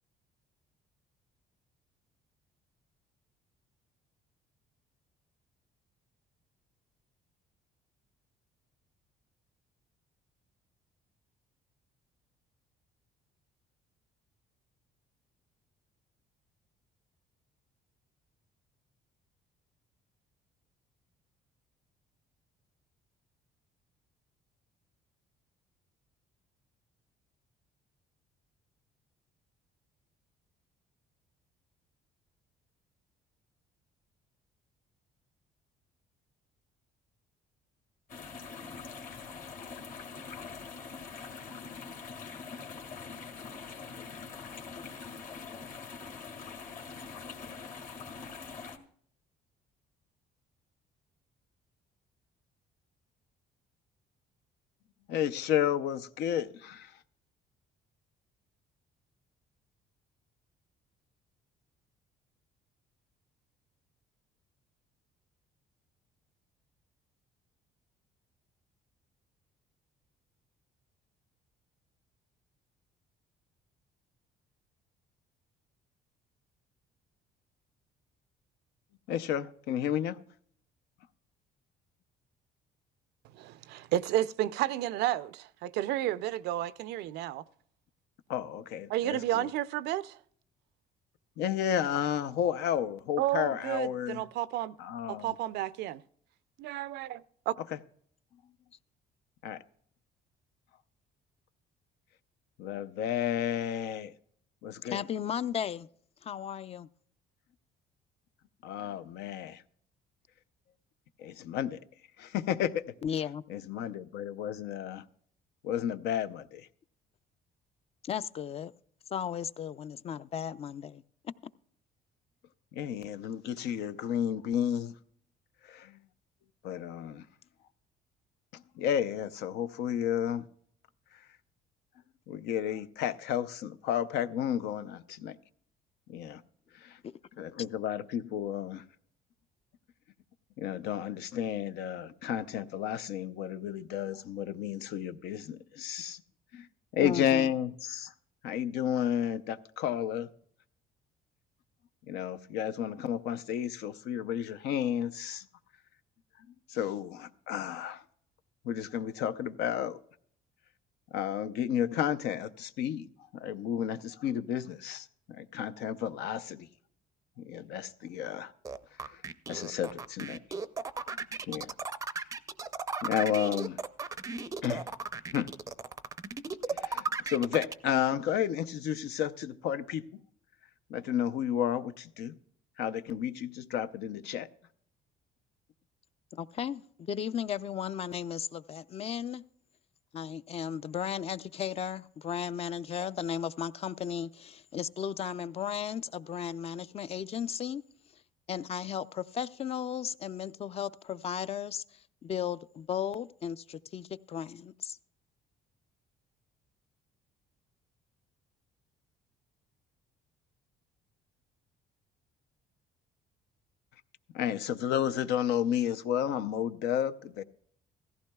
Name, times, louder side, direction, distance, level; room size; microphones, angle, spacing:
sound 1, 38.1-48.8, left 5 dB, 55° left, 1.8 m, -44 dB
voice 1, 55.1-57.0 79.1-80.2 88.3-89.5 91.4-94.2 94.8-95.3 97.7-97.8 99.4-99.6 102.6-104.1 104.6-105.0 108.6-109.6 111.2-111.8 112.2-112.9 113.5-115.0 115.6-116.7 122.7-124.9 125.6-126.0 126.6-127.2 128.5-130.4 132.3-135.4 136.1-136.4 136.7-137.0 137.4-138.8 140.6-146.2 146.5-146.7 146.9-148.1 148.4-150.3 152.1-155.4 156.4-158.0 158.6-160.0 161.1-163.1 163.3-166.7 167.4-168.5 169.0-169.2 169.5-170.4 171.5-171.7 173.0-173.8 174.6-174.8 175.3-175.5 176.7-180.2 180.9-182.3 182.8-184.5 214.3-217.4, left 10 dB, 80° left, 0.6 m, -32 dB
voice 2, 83.3-87.4 88.9-90.2 93.2-94.8 95.1-96.0 96.6-97.5, right 13 dB, 80° right, 0.4 m, -32 dB
voice 3, 104.8-105.9 106.2-106.9 113.0-113.4 118.0-118.7 119.1-121.0 137.0-137.2 147.0-147.5 186.3-189.4 190.1-197.8 198.5-205.0, left 8 dB, 35° left, 0.4 m, -35 dB
sound 2, 168.6-177.7, right 4 dB, 20° right, 0.5 m, -35 dB
16.5 x 14.5 x 2.3 m
cardioid pair, 110°, 17 cm